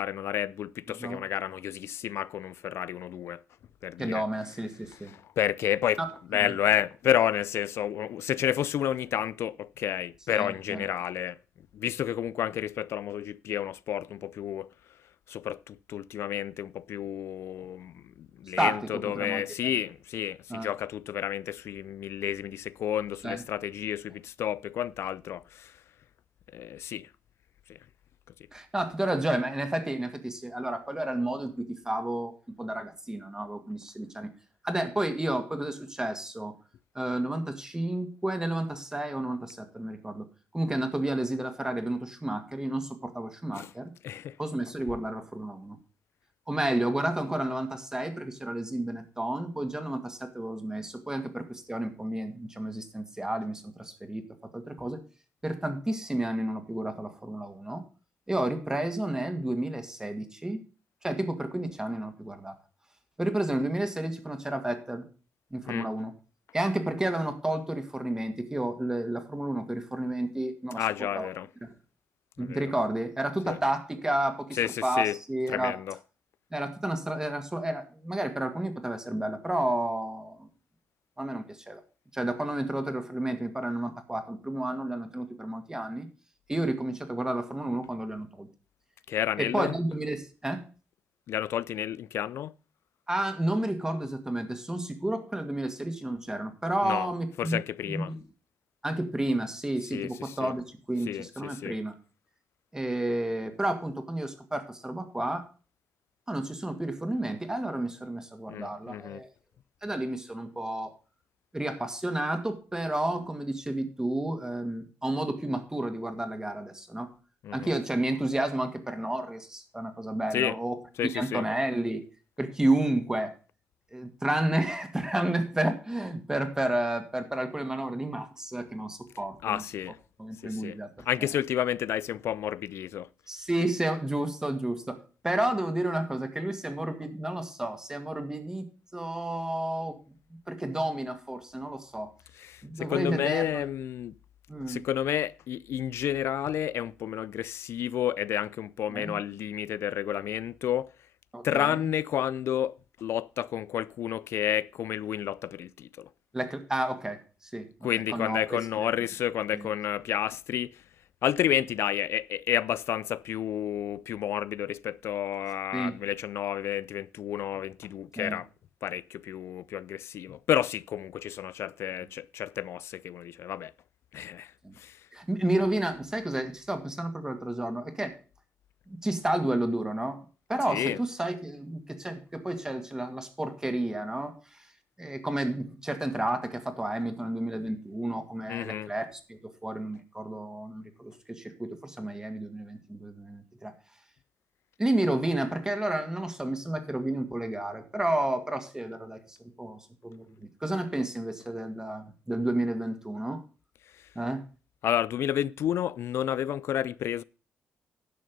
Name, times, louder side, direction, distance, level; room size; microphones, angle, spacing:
voice 1, 0.0-3.4 3.8-4.2 4.9-6.0 6.3-11.4 11.7-14.7 15.3-25.8 26.5-27.1 27.7-27.8 43.5-43.7 44.0-44.4 65.7-65.9 70.8-71.5 72.4-72.6 73.5-73.6 74.5-75.2 75.5-76.0 89.1-89.8 91.3-92.5 96.8-97.1 97.4-98.1 99.9-100.5 101.1-101.8 108.5-109.2 117.4-117.7 120.3-120.6 121.0-121.5 129.4-130.0 130.4-133.1 142.4-144.2 144.7-150.9 151.4-156.1 157.8-160.8 161.2-168.5 168.8-173.7 174.1-175.0 180.7-181.0 188.5-188.9 203.9-204.0 204.8-207.2, left 11 dB, 75° left, 0.4 m, -31 dB
voice 2, 4.0-5.1 6.0-6.1 6.4-6.5 10.4-10.8 18.6-19.4 20.5-20.7 23.2-23.4 28.5-34.3 34.6-36.5 37.0-40.3 40.5-43.9 44.4-45.8 46.5-54.3 54.5-55.0 55.4-57.8 58.3-60.6 61.0-62.5 63.2-65.1 65.5-66.1 66.5-70.8 71.2-71.3 71.6-71.7 72.4-75.8 76.5-80.5 81.2-81.8 82.1-86.1 86.5-88.5 89.4-90.7 93.1-97.6 97.9-98.2 98.8-101.9 102.7-105.5 106.3-109.3 109.8-110.9 111.5-117.1 117.5-120.8 121.1-122.0 122.4-123.3 123.9-129.6 130.2-131.3 133.3-135.0 135.2-138.7 138.9-139.9 140.5-142.1 142.6-143.6 144.5-144.9 148.9-149.2 151.3-151.9 156.3-157.7 158.1-158.9 159.5-159.7 165.7-166.0 168.2-168.4 174.6-174.7 175.1-178.2 178.9-180.2 180.5-184.6 185.0-193.7 194.8-203.4 204.2-204.4, right 1 dB, 15° right, 2.2 m, -31 dB
11.0 x 6.2 x 5.4 m
cardioid pair, 75°, 4 cm